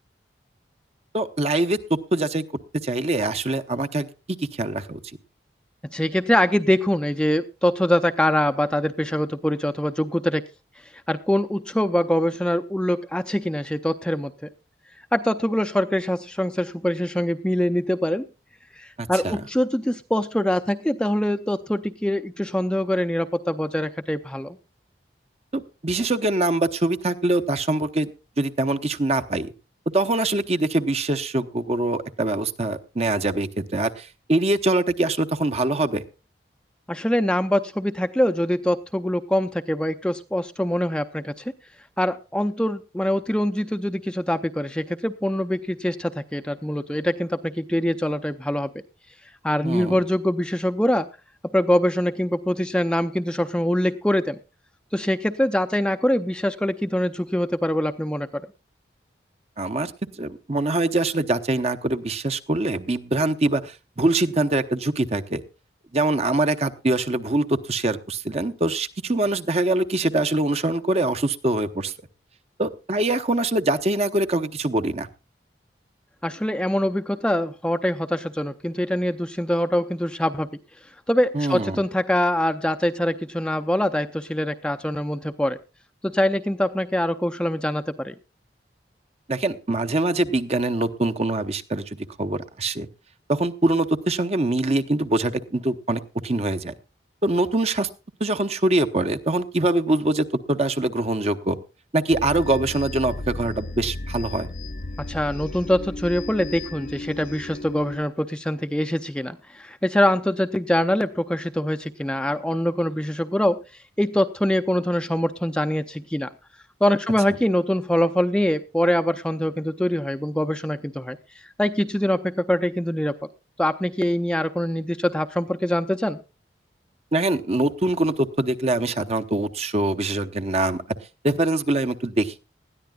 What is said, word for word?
তো লাইভে তথ্য যাচাই করতে চাইলে আসলে আমাকে আগে কি, কি খেয়াল রাখা উচিত? আচ্ছা, এক্ষেত্রে আগে দেখুন এই যে তথ্যদাতা কারা বা তাদের পেশাগত পরিচয় অথবা যোগ্যতাটা কি? আর কোন উৎস বা গবেষণার উল্লেখ আছে কিনা সেই তথ্যের মধ্যে। আর তথ্যগুলো সরকারি স্বাস্থ্য সংস্থার সুপারিশের সঙ্গে মিলিয়ে নিতে পারেন। আর আচ্ছা। উৎস যদি স্পষ্ট না থাকে তাহলে তথ্যটিকে একটু সন্দেহ করে নিরাপত্তা বজায় রাখাটাই ভালো। তো বিশেষজ্ঞের নাম বা ছবি থাকলেও তার সম্পর্কে যদি তেমন কিছু না পাই, তো তখন আসলে কি দেখে বিশ্বাসযোগ্য কোনো একটা ব্যবস্থা নেয়া যাবে এক্ষেত্রে? আর এড়িয়ে চলাটা কি আসলে তখন ভালো হবে? আসলে নাম বা ছবি থাকলেও যদি তথ্যগুলো কম থাকে বা একটু স্পষ্ট মনে হয় আপনার কাছে, আর অন্তর মানে অতিরঞ্জিত যদি কিছু দাবি করে সেক্ষেত্রে পণ্য বিক্রির চেষ্টা থাকে এটার মূলত। এটা কিন্তু আপনাকে একটু এড়িয়ে চলাটাই ভালো হবে। আর হুম। নির্ভরযোগ্য বিশেষজ্ঞরা আপনার গবেষণা কিংবা প্রতিষ্ঠানের নাম কিন্তু সবসময় উল্লেখ করে দেন। তো সেক্ষেত্রে যাচাই না করে বিশ্বাস করলে কি ধরনের ঝুঁকি হতে পারে বলে আপনি মনে করেন? আমার ক্ষেত্রে মনে হয় যে আসলে যাচাই না করে বিশ্বাস করলে বিভ্রান্তি বা ভুল সিদ্ধান্তের একটা ঝুঁকি থাকে। যেমন আমার এক আত্মীয় আসলে ভুল তথ্য শেয়ার করছিলেন। তো স কিছু মানুষ দেখা গেল কি সেটা আসলে অনুসরণ করে অসুস্থ হয়ে পড়ছে। তো তাই এখন আসলে যাচাই না করে কাউকে কিছু বলি না। আসলে এমন অভিজ্ঞতা হওয়াটাই হতাশাজনক। কিন্তু এটা নিয়ে দুশ্চিন্তা হওয়াটাও কিন্তু স্বাভাবিক। তবে হুম। সচেতন থাকা আর যাচাই ছাড়া কিছু না বলা দায়িত্বশীলের একটা আচরণের মধ্যে পড়ে। তো চাইলে কিন্তু আপনাকে আরো কৌশল আমি জানাতে পারি। দেখেন মাঝে, মাঝে বিজ্ঞানের নতুন কোনো আবিষ্কারের যদি খবর আসে, তখন পুরনো তথ্যের সঙ্গে মিলিয়ে কিন্তু বোঝাটা কিন্তু অনেক কঠিন হয়ে যায়। তো নতুন স্বাস্থ্য তথ্য যখন ছড়িয়ে পড়ে, তখন কিভাবে বুঝবো যে তথ্যটা আসলে গ্রহণযোগ্য? নাকি আরো গবেষণার জন্য অপেক্ষা করাটা বেশ ভালো হয়? আচ্ছা, নতুন তথ্য ছড়িয়ে পড়লে দেখুন যে সেটা বিশ্বস্ত গবেষণা প্রতিষ্ঠান থেকে এসেছে কিনা। এছাড়া আন্তর্জাতিক জার্নালে প্রকাশিত হয়েছে কিনা আর অন্য কোনো বিশেষজ্ঞরাও এই তথ্য নিয়ে কোনো ধরনের সমর্থন জানিয়েছে কিনা। তো অনেক সময় আচ্ছা। হয় কি নতুন ফলাফল নিয়ে পরে আবার সন্দেহ কিন্তু তৈরি হয় এবং গবেষণা কিন্তু হয়। তাই কিছুদিন অপেক্ষা করাটাই কিন্তু নিরাপদ। তো আপনি কি এই নিয়ে আরো কোনো নির্দিষ্ট ধাপ সম্পর্কে জানতে চান? দেখেন নতুন কোনো তথ্য দেখলে আমি সাধারণত উৎস, বিশেষজ্ঞের নাম আর রেফারেন্স গুলো আমি একটু দেখি।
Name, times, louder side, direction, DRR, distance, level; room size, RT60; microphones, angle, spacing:
voice 1, 1.1-2.4 2.8-4.1 4.4-5.0 19.0-19.4 25.5-28.1 28.4-29.5 29.9-36.0 49.6-50.0 59.6-65.4 65.9-71.9 72.6-75.1 81.3-81.8 89.3-92.9 93.3-96.7 97.2-97.9 98.2-101.6 101.9-104.5 127.1-130.8 131.2-132.4, right 2 dB, 35° right, 9 dB, 0.8 m, -24 dB
voice 2, 5.9-10.4 10.8-14.3 15.1-18.3 18.7-24.6 36.9-41.5 42.0-48.7 49.4-51.1 51.5-54.4 54.9-58.5 76.2-80.5 81.1-85.6 86.0-88.2 105.1-116.3 116.8-123.2 123.6-126.2, left 1 dB, 5° left, 7 dB, 0.5 m, -24 dB
sound 1, 102.1-108.0, left 2 dB, 45° left, 0.6 m, -34 dB
19.5 x 13.5 x 2.3 m, 0.31 s
head